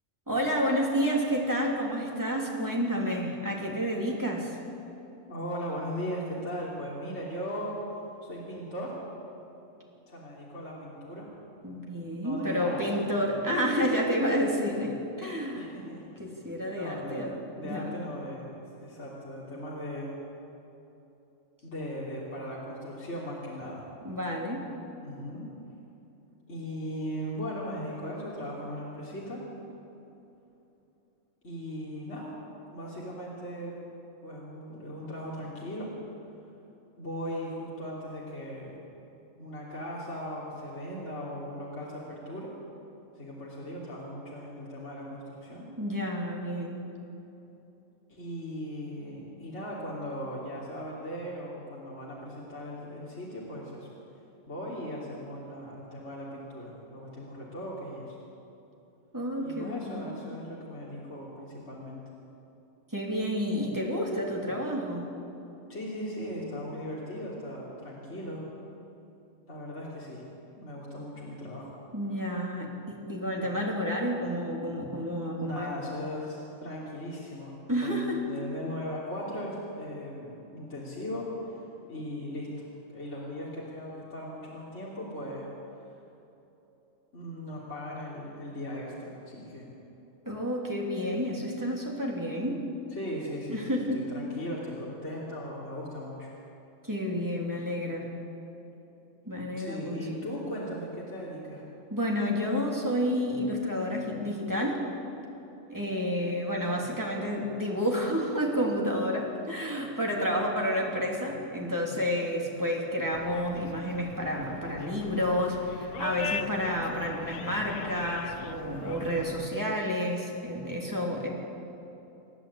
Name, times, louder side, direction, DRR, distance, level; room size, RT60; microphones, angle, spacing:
voice 1, 0.3-4.6 11.6-15.7 16.2-17.4 17.6-18.0 24.0-24.7 45.8-46.9 59.1-60.2 62.9-65.0 71.9-75.8 77.7-78.2 90.2-92.6 93.5-94.1 96.8-98.1 99.2-100.0 101.9-104.8 105.7-121.3, equal, 15° right, -2 dB, 3.1 m, -30 dB
voice 2, 5.3-7.8 8.2-8.9 10.1-11.3 12.2-12.8 13.1-13.6 15.5-16.0 16.7-20.2 21.6-23.9 25.0-25.5 26.5-29.4 31.4-32.3 32.7-33.7 34.2-35.9 37.0-38.8 39.4-42.5 43.2-45.7 48.1-53.9 54.5-58.2 59.4-62.0 65.7-68.4 69.5-70.2 70.5-71.7 72.1-72.3 75.3-77.5 77.8-81.6 81.9-82.5 82.9-85.5 87.1-89.7 92.9-96.3 99.6-101.6, equal, 60° left, -6 dB, 3.4 m, -38 dB
sound 1, 113.1-119.5, left 7 dB, 75° left, 1.0 m, -40 dB
28.0 x 10.5 x 8.7 m, 3.0 s
omnidirectional pair, 1.4 m